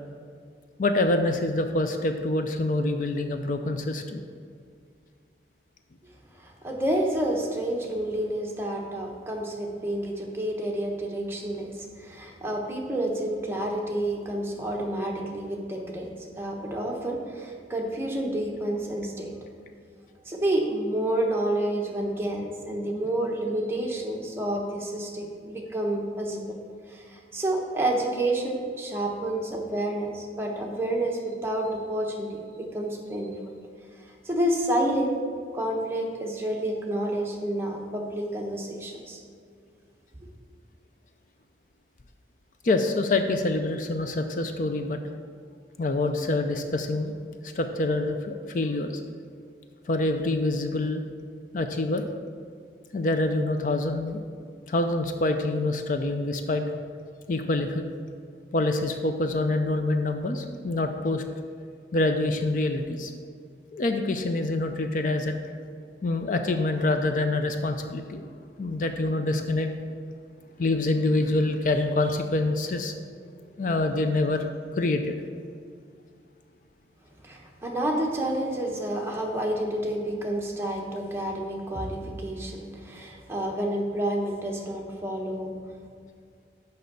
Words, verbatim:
But awareness is the first step towards you know rebuilding a broken system. Uh, there's a strange loneliness that uh, comes with being educated yet directionless. Uh, people assume clarity comes automatically with decades, uh, but often confusion deepens instead. So, the more knowledge one gains and the more limitations of the system become visible. So, education sharpens awareness, but awareness without opportunity becomes painful. So, this silent conflict is rarely acknowledged in uh, public conversations. Yes, society celebrates you know success story, but avoids uh, discussing structural failures. For every visible achiever, there are you know thousands thousands quietly you know struggling despite equal effort. Policies focus on enrollment numbers, not post graduation realities. Education is you know treated as an mm, achievement rather than a responsibility. That you know disconnect leaves individual carrying consequences uh, they never created. Another challenge is uh, how identity becomes tied to academic qualification. Uh, when employment does not follow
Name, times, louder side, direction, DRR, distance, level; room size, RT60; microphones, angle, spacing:
voice 1, 0.8-4.2 42.6-45.0 45.8-47.1 47.4-49.0 49.9-51.0 51.5-52.1 52.9-54.3 54.7-56.6 57.3-57.9 58.5-61.2 61.9-63.1 63.7-65.4 66.0-68.2 68.6-69.7 70.6-72.9 73.6-75.2, left 2 dB, 45° left, 6 dB, 0.5 m, -26 dB
voice 2, 6.0-19.4 20.2-26.6 26.9-33.3 33.9-35.2 35.5-39.2 77.2-85.5, right 1 dB, 15° right, 0 dB, 1.0 m, -29 dB
6.4 x 5.5 x 6.8 m, 2.2 s
head